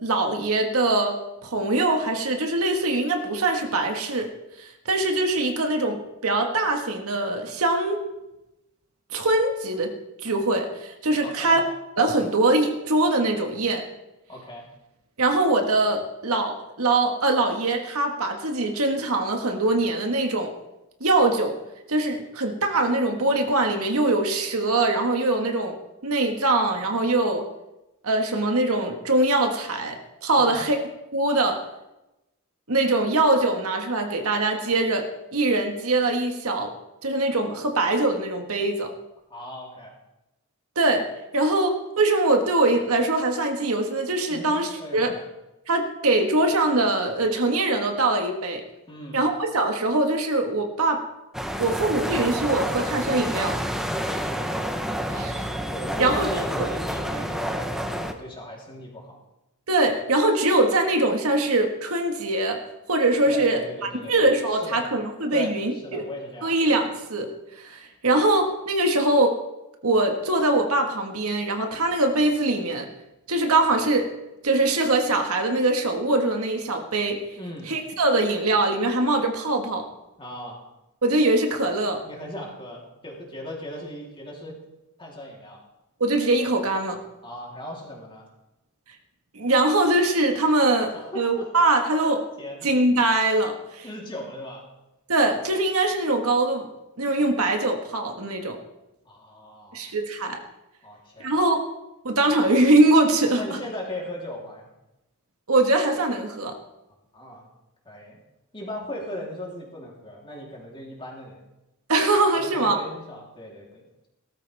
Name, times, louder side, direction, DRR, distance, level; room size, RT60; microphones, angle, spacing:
voice 1, 0.0-4.3 4.6-8.1 9.1-9.9 10.2-11.6 12.0-13.8 15.2-20.5 21.0-21.5 21.9-25.7 26.0-27.4 28.0-30.7 31.1-31.6 32.7-35.1 35.3-36.7 37.0-38.9 40.7-41.1 41.3-45.1 45.7-48.6 49.1-51.0 51.6-53.6 55.2-55.3 56.0-56.3 59.7-62.6 62.9-63.6 64.1-66.0 66.4-67.3 67.6-69.4 69.8-72.9 73.3-74.1 74.4-77.2 77.7-79.8 81.0-82.0 86.0-87.0 89.3-92.2 92.6-93.8 95.1-96.7 97.0-98.6 99.7-100.4 101.2-101.6 102.0-103.4 105.5-106.5 111.9-112.8, right 2 dB, 70° right, 3 dB, 1.7 m, -22 dB
voice 2, 11.2-11.6 14.3-14.6 30.4-30.7 39.3-39.9 44.3-45.3 48.9-49.2 53.9-54.7 55.1-55.3 55.7-59.2 63.2-64.9 65.3-66.6 68.1-68.2 77.4-77.7 80.2-80.6 82.0-84.6 85.0-85.6 87.2-88.3 90.7-91.5 92.0-92.1 92.4-92.7 93.8-94.6 99.0-99.8 100.8-101.4 103.3-104.7 107.1-107.5 107.8-108.2 108.5-111.4 112.3-113.8, left 1 dB, 25° left, -3 dB, 3.5 m, -38 dB
sound 1, 51.3-58.1, equal, ahead, 0.9 m, -29 dB
18.0 x 13.5 x 3.5 m, 0.96 s
head